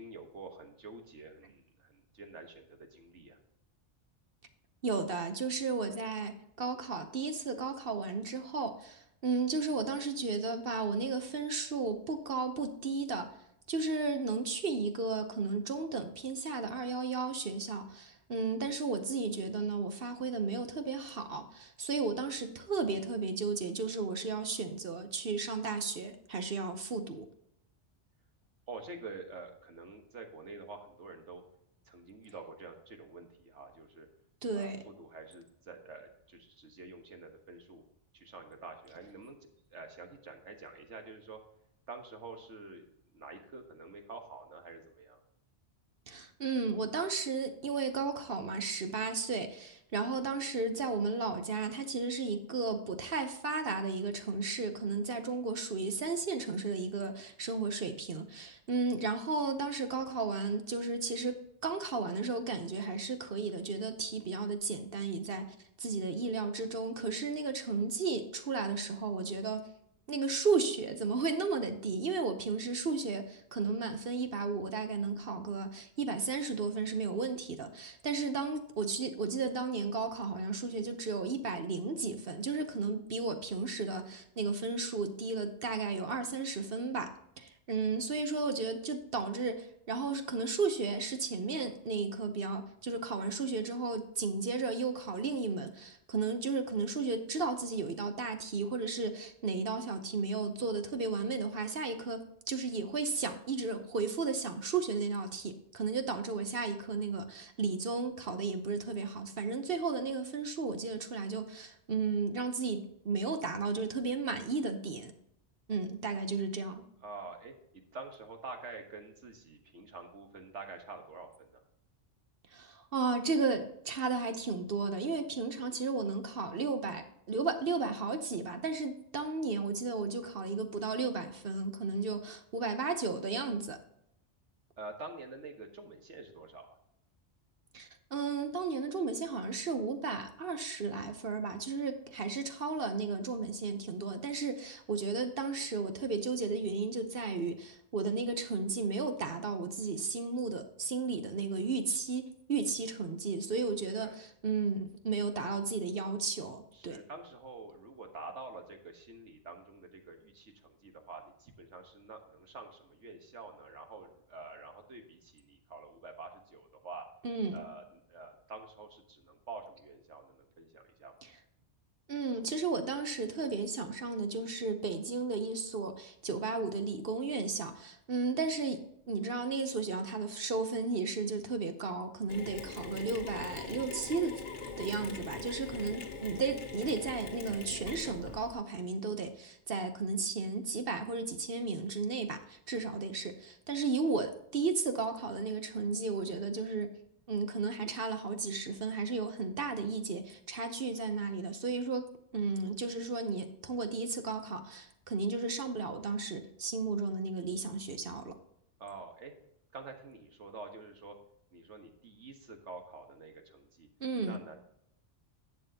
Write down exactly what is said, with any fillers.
有过很纠结、很很艰难选择的经历啊？有的，就是我在高考第一次高考完之后，嗯，就是我当时觉得吧，我那个分数不高不低的，就是能去一个可能中等偏下的二幺幺学校，嗯，但是我自己觉得呢，我发挥的没有特别好，所以我当时特别特别纠结，就是我是要选择去上大学，还是要复读。哦，这个呃，可能在国内的话，很多人都曾经遇到过这样这种问题哈，就是呃复对。读还是在呃就是直接用现在的分数去上一个大学，哎，你能不能呃详细展开讲一下，就是说当时候是哪一科可能没考好呢，还是怎么样？嗯，我当时因为高考嘛，十八岁，然后当时在我们老家，它其实是一个不太发达的一个城市，可能在中国属于三线城市的一个生活水平。嗯，然后当时高考完，就是其实刚考完的时候感觉还是可以的，觉得题比较的简单，也在自己的意料之中。可是那个成绩出来的时候，我觉得。那个数学怎么会那么的低？因为我平时数学可能满分一百五，我大概能考个一百三十多分是没有问题的。但是当我去，我记得当年高考好像数学就只有一百零几分，就是可能比我平时的那个分数低了大概有二三十分吧。嗯，所以说我觉得就导致，然后可能数学是前面那一科比较，就是考完数学之后，紧接着又考另一门，可能就是可能数学知道自己有一道大题，或者是哪一道小题没有做的特别完美的话，下一科就是也会想一直回复的想数学那道题，可能就导致我下一科那个理综考的也不是特别好，反正最后的那个分数我记得出来就，嗯，让自己没有达到就是特别满意的点，嗯，大概就是这样。啊，哎，你当时候大概跟自己平常估分大概差了多少分呢？啊，这个差的还挺多的，因为平常其实我能考六百六百六百好几吧，但是当年我记得我就考了一个不到六百分，可能就五百八九的样子。呃，当年的那个重本线是多少啊？嗯，当年的重本线好像是五百二十来分儿吧，就是还是超了那个重本线挺多的。但是我觉得当时我特别纠结的原因就在于我的那个成绩没有达到我自己心目的心里的那个预期预期成绩，所以我觉得嗯没有达到自己的要求。是，对。当时候如果达到了这个心理当中的这个预期成绩的话，你基本上是那能上什么院校呢？然后呃，然后对比起你考了五百八十九的话，嗯。呃呃，当时候是只能报什么院校呢？能分享一下吗？嗯，其实我当时特别想上的就是北京的一所九八五的理工院校，嗯，但是你知道那一所学校它的收分也是就特别高，可能你得考个六百六七的的样子吧，就是可能你得你得在那个全省的高考排名都得在可能前几百或者几千名之内吧，至少得是。但是以我第一次高考的那个成绩，我觉得就是。嗯，可能还差了好几十分，还是有很大的一截差距在那里的。所以说，嗯，就是说你通过第一次高考，肯定就是上不了我当时心目中的那个理想学校了。哦，哎，刚才听你说到，就是说你说你第一次高考的那个成绩，那嗯。那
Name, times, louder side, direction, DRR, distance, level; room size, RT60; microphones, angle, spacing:
voice 1, 0.0-3.4 28.7-31.4 31.8-34.1 34.5-37.8 38.1-41.4 41.9-42.8 43.1-45.2 117.0-121.6 134.8-136.8 153.8-154.2 156.7-167.1 167.5-171.1 208.8-209.3 209.7-211.1 211.5-213.9 214.2-214.6, right 3 dB, 85° right, 5 dB, 1.6 m, -48 dB
voice 2, 4.8-13.3 13.7-27.3 34.4-34.8 46.1-61.4 61.6-69.7 70.1-87.1 87.4-115.1 115.7-116.8 122.5-133.8 137.7-157.0 167.2-167.6 171.2-171.3 172.1-178.8 179.1-184.4 184.8-196.9 197.3-202.0 202.3-208.4 214.0-214.4, right 4 dB, 55° right, 8 dB, 1.0 m, -34 dB
Mechanisms, 182.3-188.5, left 4 dB, 80° left, 1.6 m, -42 dB
11.0 x 7.5 x 2.8 m, 0.75 s
omnidirectional pair, 1.2 m